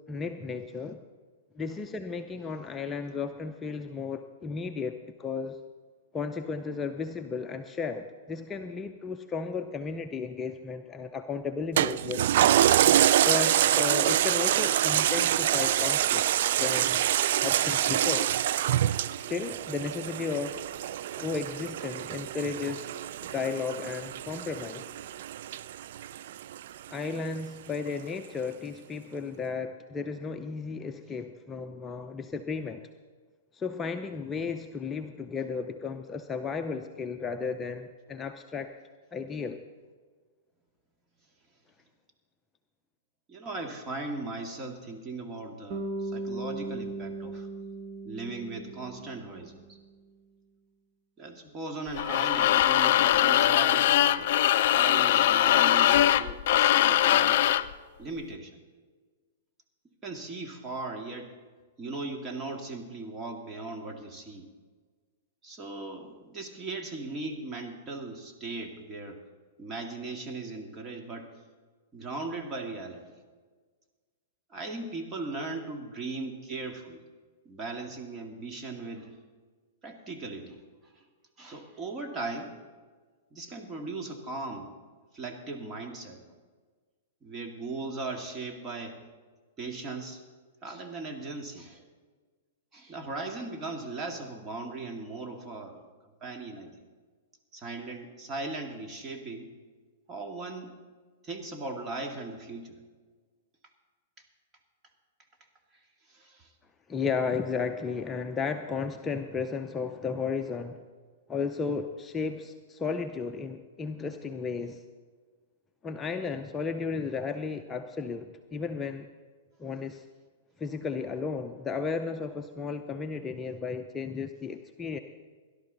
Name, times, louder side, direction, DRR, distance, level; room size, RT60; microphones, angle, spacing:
voice 1, 0.1-1.0 1.6-5.6 6.1-12.3 13.2-17.1 17.4-18.3 19.1-20.6 21.2-22.9 23.3-24.9 26.9-32.8 33.5-38.7 39.1-39.6 106.9-110.8 111.3-114.8 115.8-119.1 119.6-120.0 120.6-125.0, left 5 dB, 20° left, 5 dB, 0.7 m, -34 dB
Toilet flush, 11.8-26.6 27.1-27.2, right 11 dB, 65° right, 0.3 m, -26 dB
voice 2, 43.3-47.5 48.1-49.7 51.2-54.3 54.7-57.4 58.0-58.6 60.0-61.3 61.8-64.5 65.4-69.2 69.6-71.3 71.9-73.0 74.5-77.0 77.5-79.1 79.8-80.6 81.4-82.5 83.3-84.7 85.1-86.2 87.2-89.0 89.6-90.2 90.6-91.8 92.7-95.8 96.2-96.7 97.5-99.5 100.1-100.7 101.2-102.8 106.1-106.5, right 3 dB, 25° right, 3 dB, 2.1 m, -38 dB
Bass guitar, 45.7-50.0, right 2 dB, 45° right, 1.4 m, -38 dB
sound 1, 52.0-57.7, left 12 dB, 60° left, 0.4 m, -22 dB
18.0 x 12.0 x 4.0 m, 1.5 s
hypercardioid pair, 120°, 0 cm